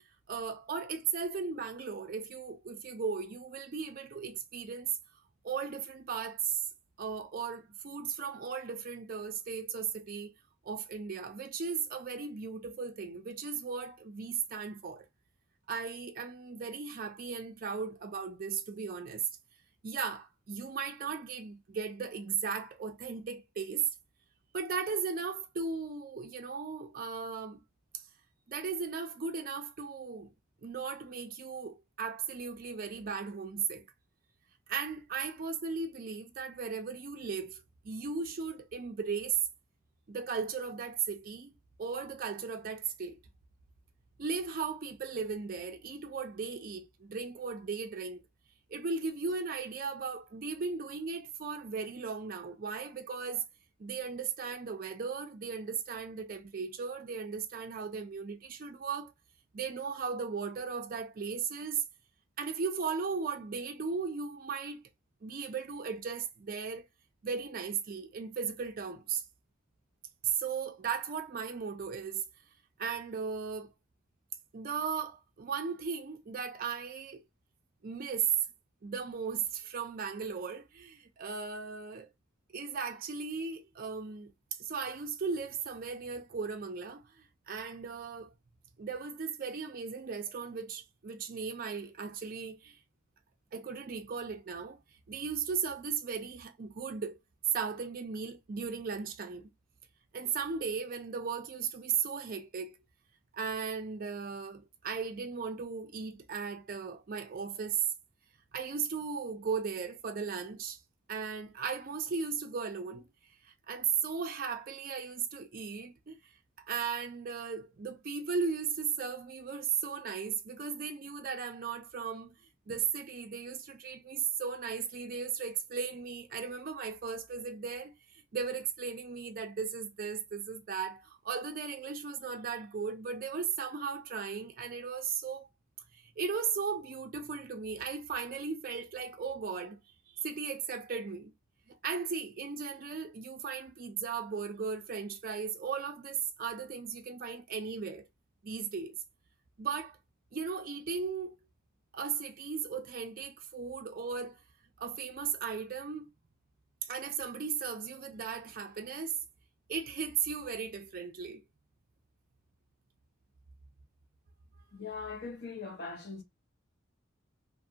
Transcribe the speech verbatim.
uh, or itself in Bangalore, if you if you go, you will be able to experience all different parts, uh, or foods from all different uh, states or city of India, which is a very beautiful thing, which is what we stand for. I am very happy and proud about this, to be honest. Yeah, you might not get get the exact authentic taste, but that is enough to, you know, um, that is enough, good enough to not make you absolutely very bad homesick. And I personally believe that wherever you live, you should embrace the culture of that city or the culture of that state. Live how people live in there, eat what they eat, drink what they drink. It will give you an idea about, they've been doing it for very long now. Why? Because they understand the weather, they understand the temperature, they understand how the immunity should work, they know how the water of that place is. And if you follow what they do, you might be able to adjust there very nicely in physical terms. So that's what my motto is. And uh, the one thing that I miss the most from Bangalore uh, is actually, um, so I used to live somewhere near Koramangala, and uh, there was this very amazing restaurant, which which name I actually I couldn't recall it now. They used to serve this very h- good South Indian meal during lunchtime. And someday, when the work used to be so hectic, and uh, I didn't want to eat at uh, my office, I used to go there for the lunch, and I mostly used to go alone. And so happily, I used to eat. And uh, the people who used to serve me were so nice because they knew that I'm not from the city. They used to treat me so nicely. They used to explain me. I remember my first visit there, they were explaining me that this is this, this is that. Although their English was not that good, but they were somehow trying, and it was so it was so beautiful to me. I finally felt like, oh God, city accepted me. And see, in general, you find pizza, burger, French fries, all of this are the things you can find anywhere these days. But you know, eating a city's authentic food or a famous item, and if somebody serves you with that happiness, it hits you very differently. Yeah, I could feel your passion.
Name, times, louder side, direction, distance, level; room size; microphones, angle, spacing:
voice 1, 0.3-5.0 5.4-6.6 7.0-10.3 10.6-15.1 15.7-19.3 19.8-23.9 24.5-27.6 27.9-28.1 28.5-30.3 30.6-33.9 34.7-39.4 40.1-41.5 41.8-43.2 44.2-48.2 48.7-53.4 53.8-59.1 59.5-61.8 62.4-64.8 65.2-66.9 67.2-69.2 70.2-72.2 72.8-73.7 74.5-77.2 77.8-78.3 78.8-82.1 82.5-84.3 84.6-88.3 88.8-92.8 93.5-94.8 95.1-97.2 97.5-99.5 100.1-102.8 103.3-107.8 108.5-110.8 111.1-113.1 113.4-116.2 116.7-122.4 122.7-127.9 128.3-135.5 136.2-139.8 140.1-141.3 141.7-148.1 148.4-148.9 149.6-150.0 150.3-151.4 151.9-154.4 154.8-156.1 156.8-159.2 159.7-161.4, right 6 dB, 45° right, 0.4 m, -36 dB
voice 2, 164.7-166.2, left 4 dB, 55° left, 0.7 m, -40 dB
2.5 x 2.3 x 2.7 m
head